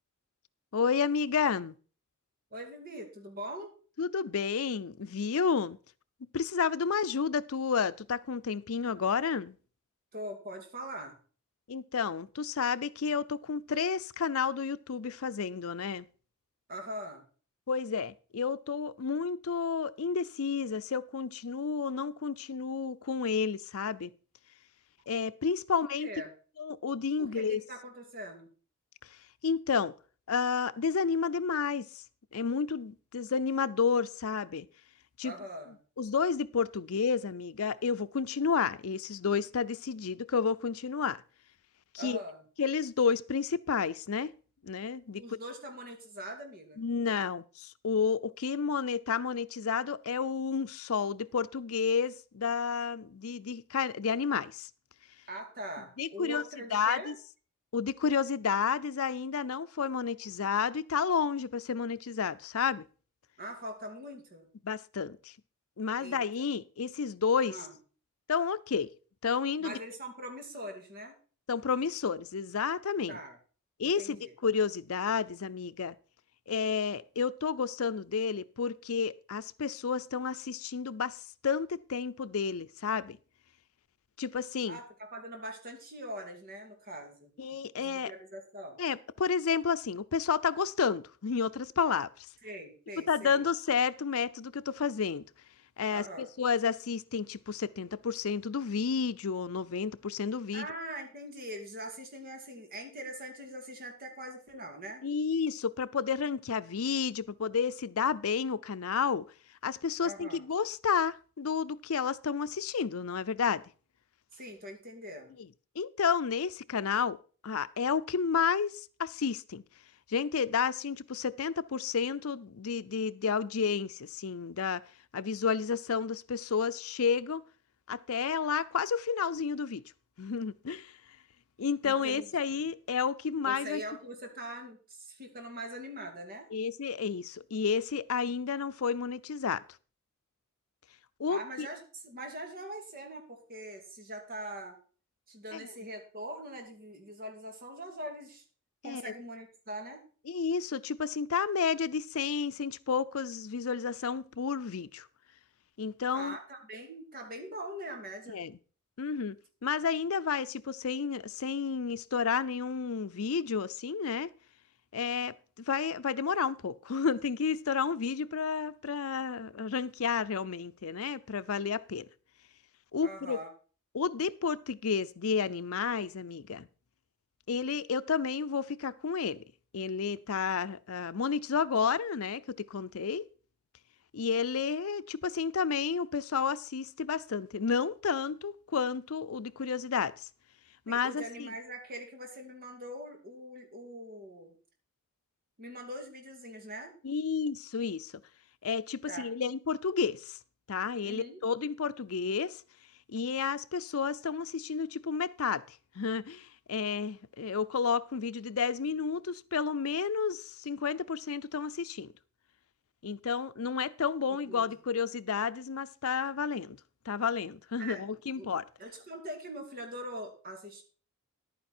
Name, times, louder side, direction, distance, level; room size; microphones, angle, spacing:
voice 1, 0.7-1.7 4.0-5.8 6.3-9.6 11.7-16.1 17.7-24.1 25.1-26.1 26.6-27.6 29.4-29.9 30.3-32.0 32.3-34.7 35.2-35.3 36.0-41.2 41.9-42.2 42.6-44.3 44.6-45.2 46.8-54.7 56.0-56.4 56.7-57.1 57.7-62.8 64.6-65.3 65.8-67.6 68.3-68.9 69.2-69.7 71.5-73.2 73.8-75.9 76.5-83.2 84.2-84.8 87.4-88.1 88.8-92.1 93.1-95.2 95.8-100.7 105.0-109.2 109.6-113.6 115.4-115.5 115.8-117.2 117.4-119.6 120.1-124.8 125.1-127.4 127.9-129.8 130.2-130.9 131.6-133.8 136.5-139.6 141.2-141.7 145.5-145.7 148.8-149.1 150.3-155.1 155.8-156.4 158.3-158.5 159.0-159.4 159.6-164.3 164.9-172.0 172.9-173.4 173.9-176.7 177.5-179.4 179.7-183.3 184.1-190.3 190.9-191.5 197.0-198.1 198.6-200.4 200.7-202.6 203.1-212.1 213.0-216.8 217.1-218.6, left 6 dB, 75° left, 0.6 m, -31 dB
voice 2, 2.5-3.7 10.1-11.1 16.7-17.2 25.7-26.3 27.1-28.5 35.2-35.8 42.0-42.4 45.1-46.8 55.3-57.2 63.4-64.5 66.0-66.2 67.5-67.7 69.6-71.2 73.1-73.4 73.8-74.3 84.7-87.3 87.8-88.8 92.4-93.4 95.9-96.3 100.5-105.0 110.0-110.4 114.3-115.4 131.8-132.6 133.4-136.5 141.3-144.8 145.3-148.4 148.8-150.0 156.1-158.4 173.0-173.5 190.9-194.5 195.6-196.9 199.1-199.3 201.0-201.4 214.5-214.6 217.8-218.5 218.8-220.8, equal, 45° right, 2.7 m, -42 dB
11.0 x 9.3 x 4.4 m
head